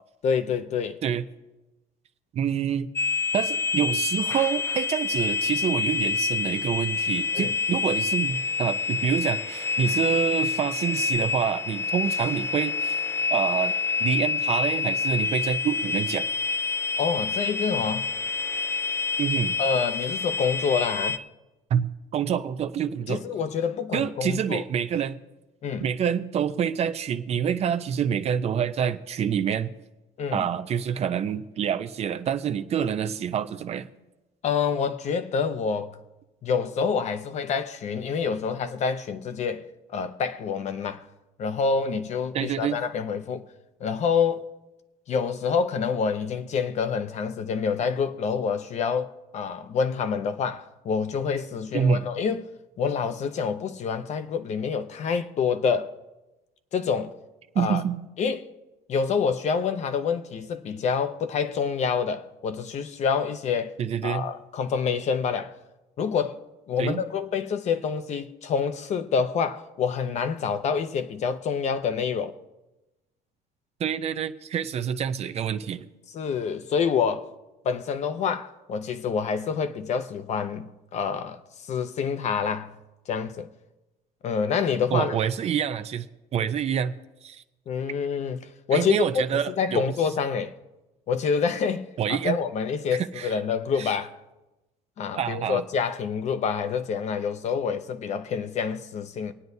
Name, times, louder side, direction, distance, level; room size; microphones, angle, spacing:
voice 1, 0.2-1.0 7.3-7.5 17.0-18.1 19.6-21.2 23.1-24.6 25.6-25.9 30.2-30.4 34.4-36.0 36.4-39.7 39.9-41.0 41.4-43.5 43.8-44.5 45.1-52.5 52.8-55.9 56.7-57.1 57.6-57.8 58.2-58.4 58.9-63.7 64.0-65.5 66.0-66.4 66.7-72.4 76.1-77.3 77.6-81.4 81.7-82.7 83.1-83.5 84.2-85.2 87.7-89.2 89.6-90.5 91.1-94.1 95.0-99.3, left 6 dB, 45° left, 0.7 m, -27 dB
voice 2, 2.3-2.9 3.3-13.0 13.3-16.3 19.2-19.6 21.7-23.2 23.9-25.2 25.8-29.7 30.3-33.9 42.3-42.8 51.7-52.0 57.5-58.0 63.8-64.2 66.8-67.0 73.8-75.9 84.9-86.1 86.3-86.9 87.2-87.4 88.7-89.8 92.0-92.4 92.9-93.3 93.8-93.9 95.2-95.6, right 8 dB, 40° right, 0.6 m, -27 dB
sound 1, 3.0-21.2, left 4 dB, 15° left, 0.3 m, -27 dB
25.5 x 9.3 x 2.7 m
cardioid pair, 140°, 16 cm